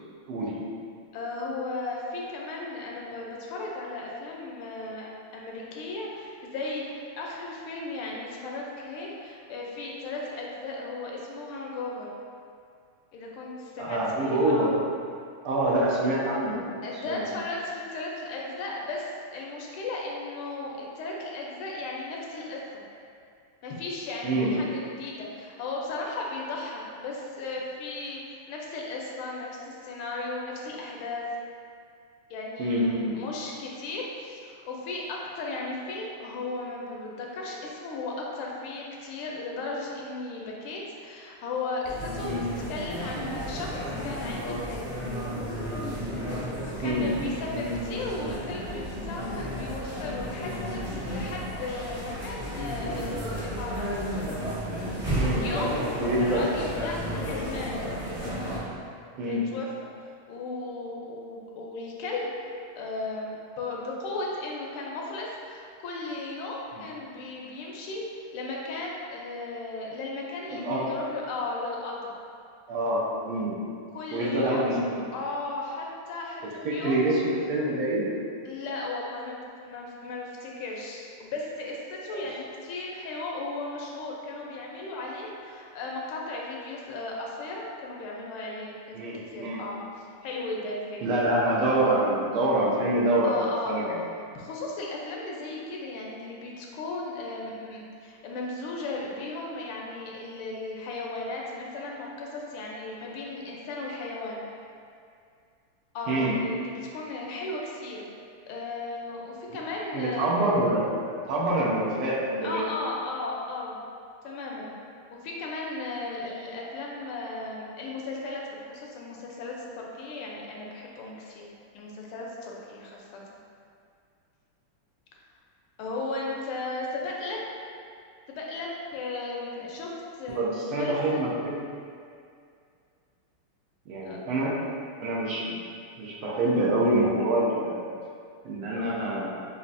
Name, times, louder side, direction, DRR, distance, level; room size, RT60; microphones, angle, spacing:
voice 1, 1.1-12.1 13.1-14.7 16.8-22.8 23.6-31.2 32.3-42.4 42.7-44.9 46.6-53.9 55.2-56.0 56.3-57.8 59.3-59.7 60.3-62.3 62.8-71.9 73.9-74.6 75.1-77.0 78.4-89.8 90.2-91.1 93.2-93.8 94.3-104.4 105.9-108.0 108.5-110.3 112.4-113.8 114.2-114.7 115.1-121.5 121.7-123.2 125.8-127.4 128.3-129.9 130.2-131.2 134.0-134.2, left 2 dB, 80° left, -2 dB, 1.5 m, -36 dB
voice 2, 13.8-14.7 15.4-17.2 24.2-24.5 32.6-33.1 42.2-42.4 46.8-47.1 47.5-47.7 55.2-55.4 56.0-56.6 59.2-59.5 70.5-70.8 72.7-73.5 74.1-75.1 76.6-78.0 82.1-82.2 88.9-89.6 91.0-93.4 93.7-94.0 106.1-106.4 109.9-112.6 130.3-131.6 133.9-134.5 135.0-135.5 136.0-137.8 138.4-139.4, right 1 dB, 75° right, -5 dB, 1.5 m, -26 dB
sound 1, 41.8-58.6, equal, 30° right, 0.8 m, -33 dB
5.2 x 2.7 x 2.5 m, 2.3 s
omnidirectional pair, 2.4 m